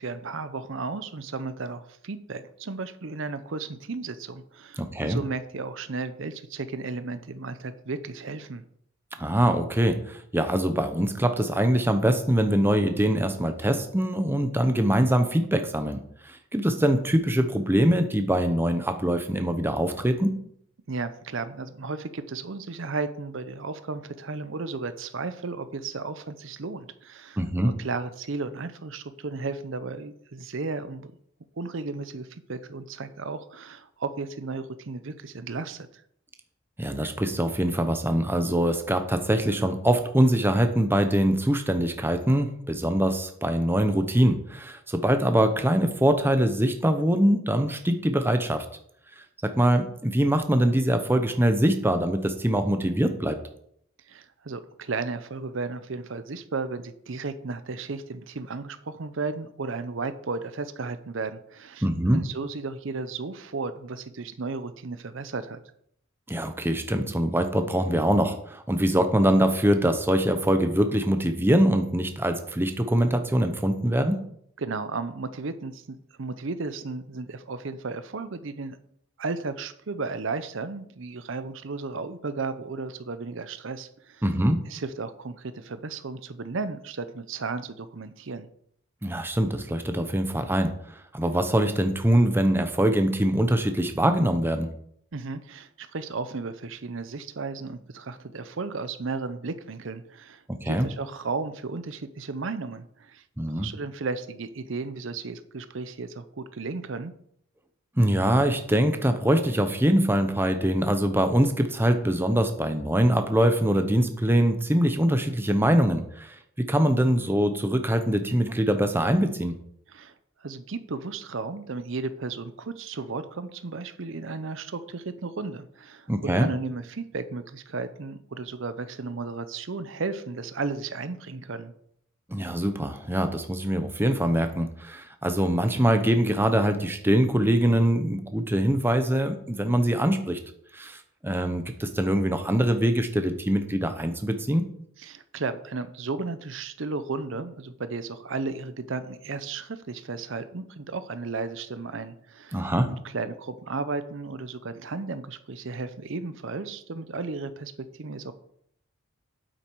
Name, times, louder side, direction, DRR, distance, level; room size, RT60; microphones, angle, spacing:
voice 1, 0.0-8.6 20.9-31.1 31.6-36.0 54.0-61.8 62.1-65.6 74.6-78.8 79.2-84.2 84.7-88.5 95.1-107.1 119.9-120.1 120.4-131.7 145.0-158.3, right 4 dB, 60° right, 12 dB, 0.6 m, -34 dB
voice 2, 4.8-5.2 9.2-20.4 27.4-27.7 36.8-48.7 49.4-53.4 61.8-62.2 66.3-74.2 84.2-84.6 89.0-94.7 100.5-100.9 103.4-103.7 108.0-119.5 126.1-126.5 132.3-140.4 140.7-144.6 152.5-152.9, right 1 dB, 10° right, 7 dB, 0.8 m, -23 dB
9.1 x 8.0 x 4.6 m, 0.69 s
head